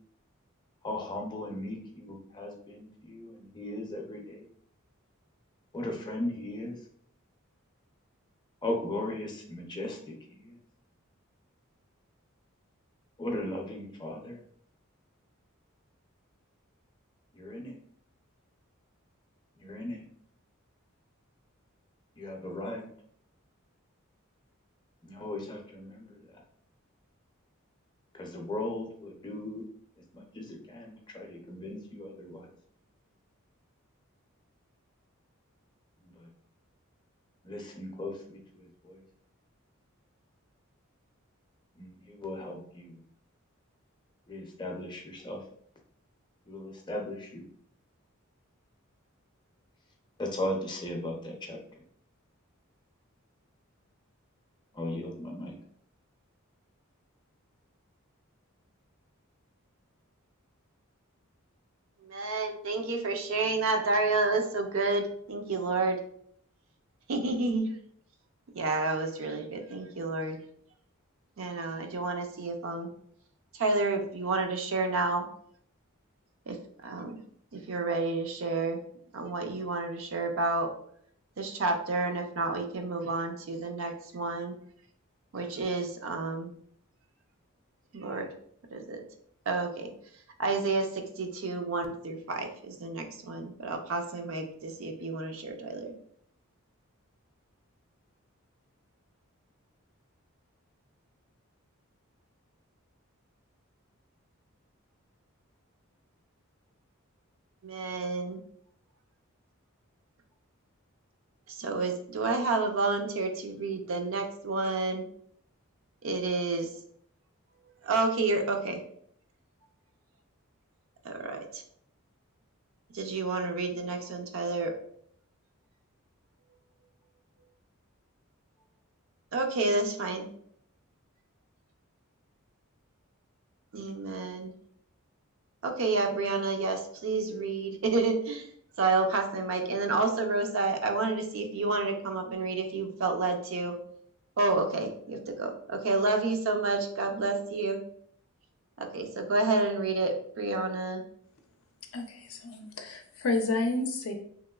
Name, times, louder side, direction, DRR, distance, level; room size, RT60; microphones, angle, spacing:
voice 1, 0.8-4.5 5.7-6.8 8.6-10.6 13.2-14.4 17.4-17.8 19.6-20.0 22.2-22.8 25.0-26.2 28.1-29.6 30.1-32.4 36.2-36.3 37.4-39.0 41.8-43.0 44.3-45.4 46.5-47.4 50.2-51.6 54.7-55.5, left 1 dB, 20° left, 1 dB, 0.5 m, -37 dB
voice 2, 62.0-66.0 67.1-67.7 68.5-70.4 71.4-72.9 73.6-75.2 76.5-76.6 76.8-77.1 77.5-78.8 79.1-80.7 81.4-84.5 85.3-86.5 87.9-88.3 88.7-89.0 89.5-89.9 90.4-95.9 107.6-108.4 111.6-115.0 116.0-116.7 117.8-118.8 121.0-121.4 122.9-124.7 129.3-130.3 133.7-134.5 135.6-138.5 138.8-143.7 144.4-147.8 148.8-151.0, right 3 dB, 65° right, 4 dB, 0.5 m, -30 dB
voice 3, 151.9-154.1, left 2 dB, 70° left, 5 dB, 0.5 m, -30 dB
2.9 x 2.9 x 2.3 m, 0.63 s
head